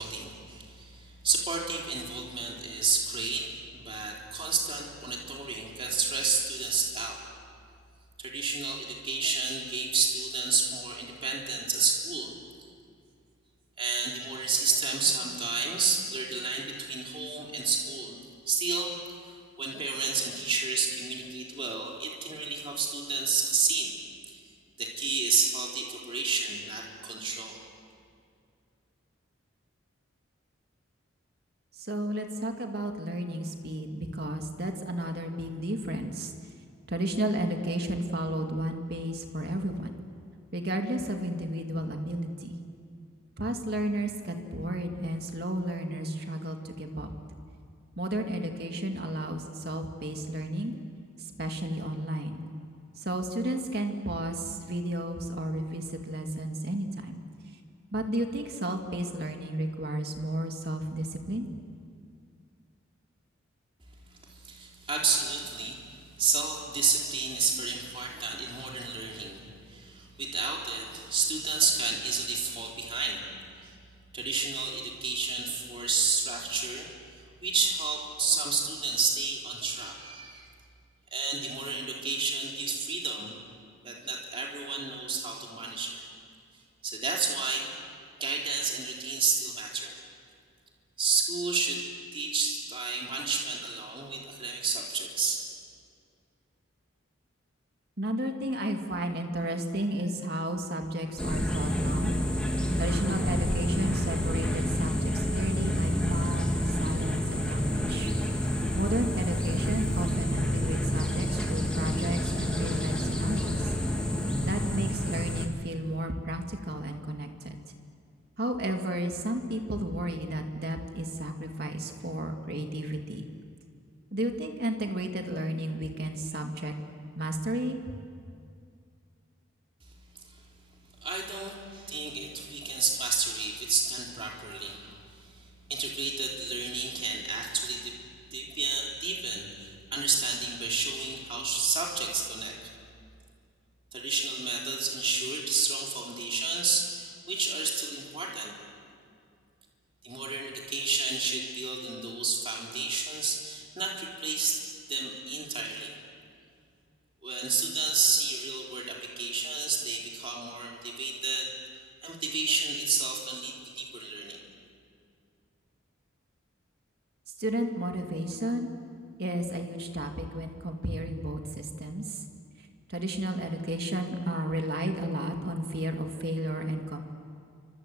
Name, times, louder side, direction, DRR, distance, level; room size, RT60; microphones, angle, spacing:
voice 1, 0.0-7.2 8.2-12.4 13.8-18.2 18.5-23.9 24.3-24.4 24.8-27.6 64.1-73.2 73.6-73.8 74.1-76.9 77.4-80.5 81.1-83.4 83.8-86.0 86.8-87.7 88.2-89.9 91.0-91.8 92.1-95.4 130.3-130.4 131.0-138.0 138.3-142.7 143.9-148.5 150.0-154.6 154.9-156.0 157.2-161.5 162.0-164.4, right 5 dB, 25° right, -1 dB, 3.7 m, -30 dB
voice 2, 31.7-36.3 36.9-39.9 40.5-42.6 43.4-47.1 48.0-50.7 51.2-52.5 53.0-57.2 57.9-61.5 98.0-102.2 102.8-108.1 108.4-113.7 114.4-117.6 118.4-123.3 124.1-126.7 127.2-127.8 167.4-168.7 169.2-172.2 172.9-177.0, right 1 dB, 50° right, 4 dB, 2.4 m, -33 dB
sound 1, 101.2-115.5, equal, 5° left, 2.1 m, -29 dB
29.5 x 25.5 x 7.9 m, 2.3 s
head